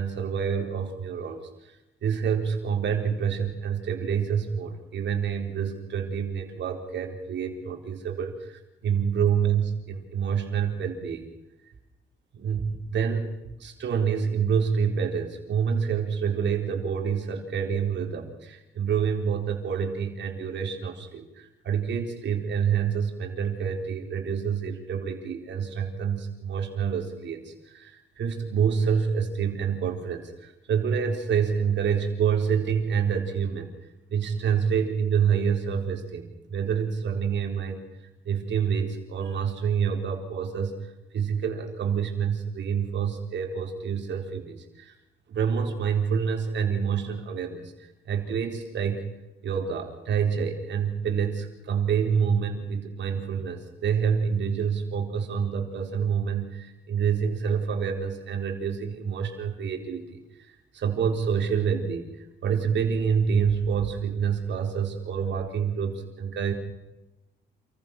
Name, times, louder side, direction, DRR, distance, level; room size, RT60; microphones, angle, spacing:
voice 1, 0.0-1.7 2.0-11.3 12.3-13.3 13.6-33.7 34.1-37.9 38.2-44.9 45.3-49.1 49.4-66.5, right 7 dB, 65° right, 3 dB, 4.3 m, -27 dB
28.0 x 15.0 x 6.3 m, 0.98 s
cardioid pair, 90°, 20 cm